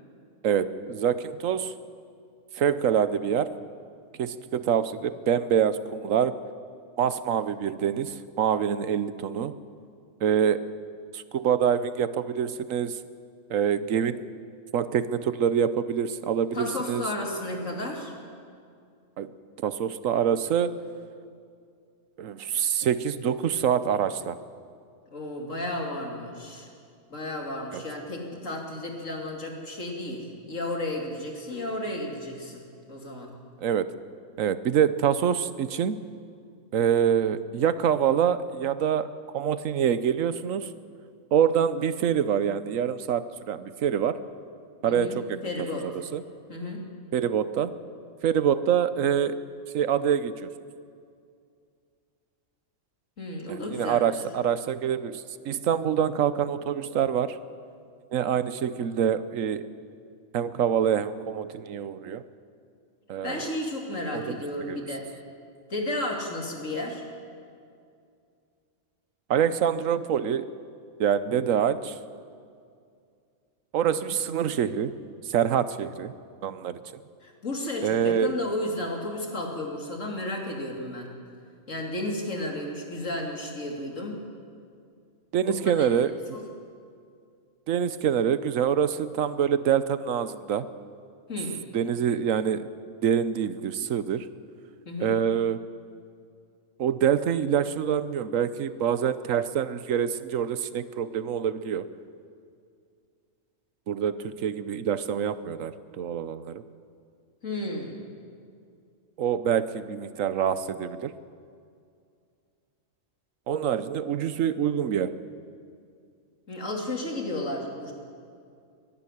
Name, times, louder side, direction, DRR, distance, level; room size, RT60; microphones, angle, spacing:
voice 1, 0.4-1.7 2.6-3.5 4.1-6.4 7.0-9.6 10.2-10.6 11.1-13.0 13.5-14.2 14.7-17.1 19.2-19.3 19.6-20.8 22.2-24.4 27.7-27.8 33.6-33.9 34.4-36.0 36.7-40.7 41.3-44.2 44.8-45.4 45.8-46.2 47.1-47.7 48.2-49.4 49.7-50.5 53.5-57.4 58.1-59.7 60.3-62.2 63.1-63.4 64.1-64.8 69.3-70.5 71.0-71.9 73.7-75.0 75.3-76.1 76.4-76.8 77.8-78.3 85.3-86.1 87.7-90.7 91.7-92.6 93.0-94.3 95.0-95.6 96.8-101.9 103.9-106.6 109.2-111.1 113.5-115.1, right 8 dB, 85° right, 14 dB, 1.2 m, -25 dB
voice 2, 16.5-18.1 25.1-26.7 27.1-32.6 32.9-33.3 44.9-45.9 46.5-46.9 53.2-54.1 63.2-65.1 65.7-67.0 77.2-81.1 81.7-84.2 85.4-85.9 86.3-86.4 91.3-91.6 94.8-95.2 107.4-108.0 116.5-117.9, left 1 dB, 75° left, 1 dB, 3.2 m, -33 dB
23.5 x 11.5 x 10.0 m, 2.4 s
omnidirectional pair, 1.3 m